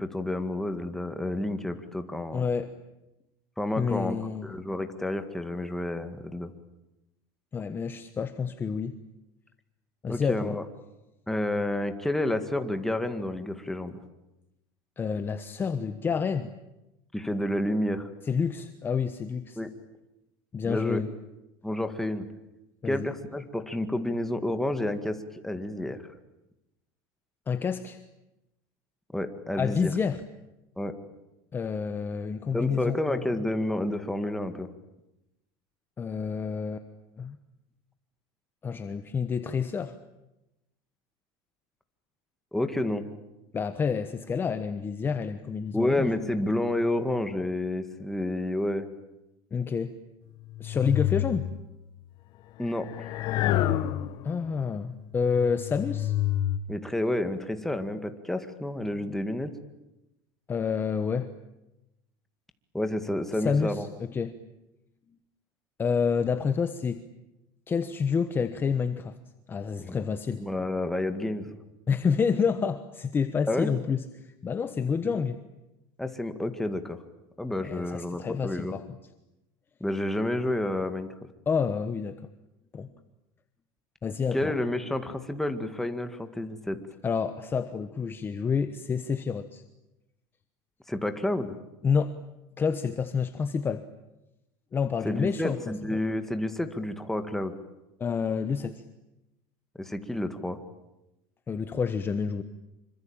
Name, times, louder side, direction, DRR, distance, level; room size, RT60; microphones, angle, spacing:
voice 1, 0.0-2.4 3.6-4.2 4.4-6.5 10.1-10.6 11.3-14.0 17.1-18.1 19.6-19.8 20.6-21.0 21.6-22.3 22.8-26.0 29.1-29.9 30.8-31.0 32.5-34.7 42.5-43.1 45.7-48.8 52.6-53.1 56.7-59.5 62.7-63.9 69.8-70.0 70.4-71.5 73.5-73.7 75.0-75.1 76.0-77.0 77.4-78.8 79.8-81.1 84.3-86.8 90.9-91.6 95.0-97.6 99.8-100.6, left 1 dB, 5° left, 7 dB, 2.0 m, -30 dB
voice 2, 2.3-2.8 3.8-4.5 7.5-9.0 10.0-10.6 15.0-16.5 18.2-19.6 20.5-21.1 22.8-23.1 27.5-28.0 29.6-30.2 31.5-33.2 36.0-37.4 38.6-40.0 43.5-46.1 49.5-50.0 50.6-51.5 54.2-56.1 60.5-61.3 63.3-64.4 65.8-67.0 67.7-69.2 69.5-70.4 71.9-75.4 77.6-79.0 81.5-82.3 82.7-82.9 84.0-84.6 87.0-89.6 91.8-92.2 92.6-93.8 94.7-95.6 95.9-96.0 98.0-98.8 101.5-102.4, left 6 dB, 20° left, 10 dB, 1.1 m, -29 dB
sound 1, 50.4-51.8 52.7-54.5 55.1-56.6, left 12 dB, 45° left, 1.3 m, -29 dB
26.5 x 25.0 x 8.9 m, 0.93 s
supercardioid pair, 145°, 11 cm